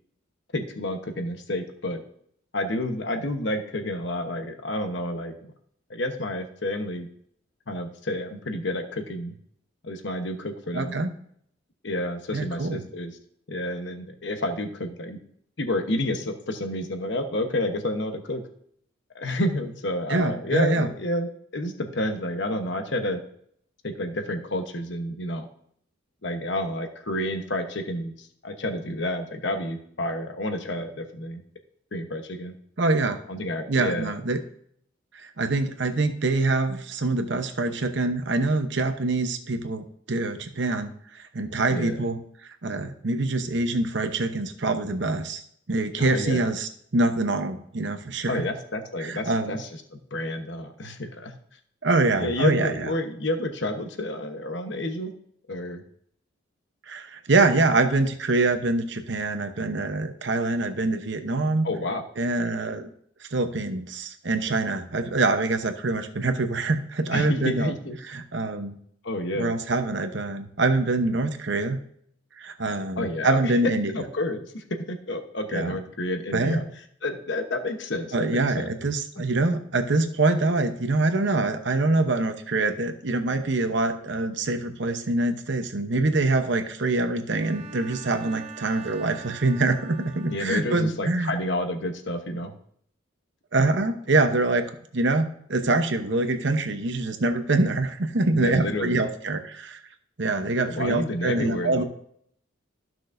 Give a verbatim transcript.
take too long cooking a steak, but I do I do like cooking a lot. Like I don't know, like I guess my family kind of say I'm pretty good at cooking, at least when I do cook for them. Okay. Yeah, Yeah, especially my cool. sisters. Yeah, and then if I do cook, like people are eating it so, for some reason. I'm like, oh, okay, I guess I know how to cook. So Yeah, uh, yeah, yeah, yeah, yeah. It just depends. Like I don't know. I try to take like different cultures and you know like I don't know, like Korean fried chickens. I try to do that. Like that'd be fire. I want to try that definitely. Korean fried chicken. Oh, yeah. I don't think I. Yeah, Yeah. no, they I think I think they have some of the best fried chicken. I know Japanese people do, Japan, and Thai Yeah. people, uh, maybe just Asian fried chicken's probably the best. Maybe Oh K F C yeah. has nothing on them, you know, for Oh yeah. sure. That's that's like that's Um, that's just a brand. Uh, yeah. oh Yeah. yeah, oh You yeah, ever yeah. were you ever traveled to uh, around Asia or? Yeah, yeah, I've been to Korea, I've been to Japan, I've been to Thailand, I've been to Vietnam, Oh wow. and uh, Philippines, and China. I've, yeah, I guess I've pretty much been everywhere. I haven't been, uh, Yeah, yeah. um, Oh where yeah. else haven't I been? I haven't been to North Korea. Oh Um, I yeah. haven't been to India. Of course. O- Okay, Yeah, North Korea and but India. That, that that makes sense. That but makes yeah, sense. at this, you know, at this point though, I, you know, I don't know. I, I don't know about North Korea. That, you know, it might be a lot uh, safer place than the United States, and maybe they have like free everything, and they're just having like the time of their life living there. Yeah, they're, they're But just like hiding all the good stuff, you know. uh, yeah, they're like, you know, it's actually a really good country. You should just never been there. And they Yeah, have free literally. healthcare. Yeah, they got free Wow, you've been healthcare. They have everywhere all the, though.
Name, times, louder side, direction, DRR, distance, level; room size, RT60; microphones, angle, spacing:
voice 1, 0.5-2.0 2.5-5.3 5.9-7.1 7.7-9.4 9.8-10.9 11.8-13.1 13.5-15.2 15.6-18.4 19.1-23.2 23.8-25.5 26.2-31.4 31.9-32.5 33.3-34.1 41.7-42.0 46.0-46.5 48.3-51.3 52.2-55.1 55.5-55.8 61.6-62.0 67.1-68.0 69.0-69.5 73.0-73.5 73.9-76.6 77.0-78.7 90.3-92.5 98.3-99.0 100.7-101.8, left 1 dB, 60° left, 6 dB, 1.0 m, -30 dB
voice 2, 10.7-11.1 12.3-12.8 20.1-20.9 32.8-33.2 33.7-34.4 35.1-42.2 42.6-45.4 45.7-48.4 49.0-49.6 51.8-52.9 56.9-61.7 62.2-62.9 63.3-67.8 68.1-68.8 69.3-71.8 72.4-73.9 75.5-75.8 76.3-76.6 78.1-91.3 93.5-94.6 94.9-99.8 100.2-101.8, right 2 dB, 60° right, 7 dB, 0.8 m, -25 dB
Bowed string instrument, 87.3-91.0, right 5 dB, 30° right, 0.9 m, -44 dB
14.0 x 6.1 x 2.6 m, 0.65 s
head